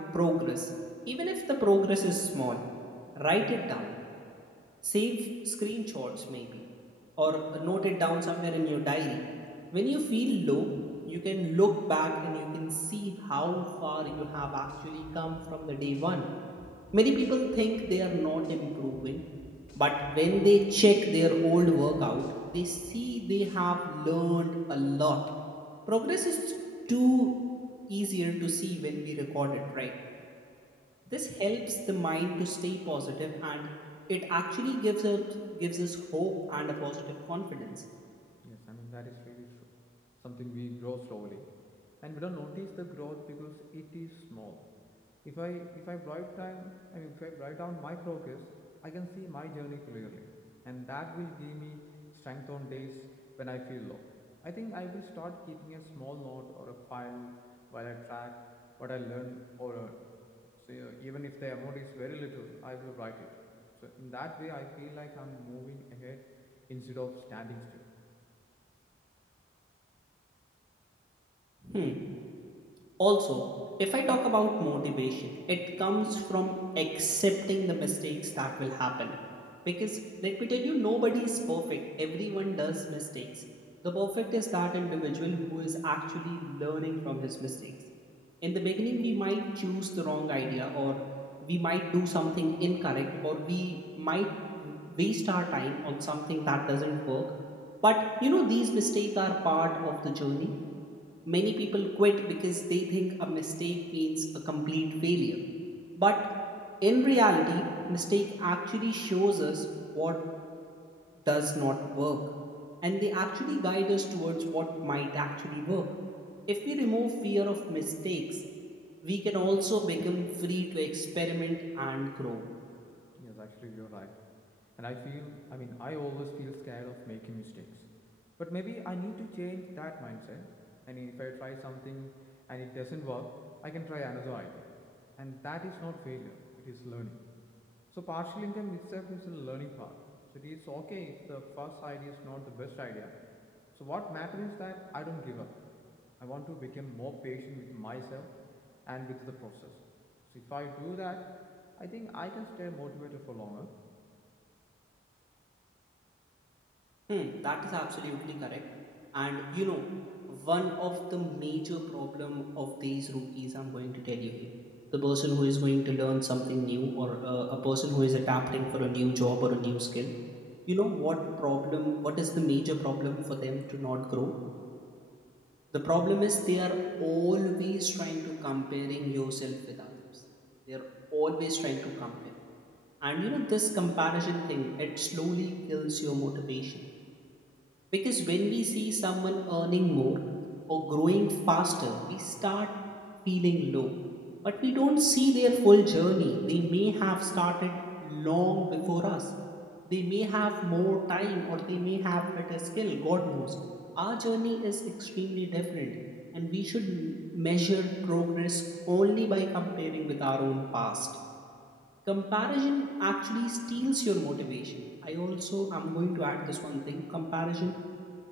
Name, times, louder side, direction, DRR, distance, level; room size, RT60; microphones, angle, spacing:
voice 1, 0.1-0.7 1.1-2.6 3.1-3.9 4.8-6.6 7.2-9.2 9.7-10.7 11.1-16.3 16.9-19.2 19.7-25.2 25.9-26.5 26.9-27.3 27.9-29.9 31.1-33.7 34.1-35.2 35.5-37.0 37.3-37.7 71.6-72.0 73.0-73.4 73.8-79.1 79.7-83.3 83.8-87.7 88.4-91.0 91.4-94.3 94.5-97.2 97.8-100.5 101.3-105.4 106.0-106.2 106.8-110.2 111.3-112.2 112.8-115.8 116.5-118.2 119.0-122.4 157.1-158.6 159.1-159.8 160.3-164.5 164.9-170.1 170.7-174.3 175.7-179.9 180.7-180.8 181.1-182.1 183.0-186.8 187.9-190.2 190.7-192.7 193.3-193.9 194.4-199.3 199.9-203.5 204.0-205.9 206.3-208.6 208.9-211.1 212.1-217.7, equal, 25° right, 3 dB, 1.3 m, -29 dB
sound 1, 14.1-15.5 15.9-16.1 16.6-18.0 18.4-18.6 18.9-20.5 20.9-21.1 21.6-23.0 23.4-23.6, left 1 dB, 45° left, 2.6 m, -51 dB
voice 2, 38.4-39.7 40.2-41.5 42.0-44.7 45.2-48.5 48.8-50.3 50.6-51.8 52.1-53.1 53.4-54.1 54.4-57.4 57.7-58.4 58.8-60.1 60.7-63.3 63.8-66.2 66.7-67.8 123.2-124.2 124.8-127.9 128.4-130.5 130.9-132.1 132.5-134.7 135.2-137.2 137.9-140.0 140.3-143.2 143.8-145.6 146.2-148.3 148.9-149.8 150.3-151.4 151.8-153.7, left 1 dB, 10° left, 4 dB, 0.9 m, -42 dB
19.0 x 17.0 x 4.4 m, 2.5 s
head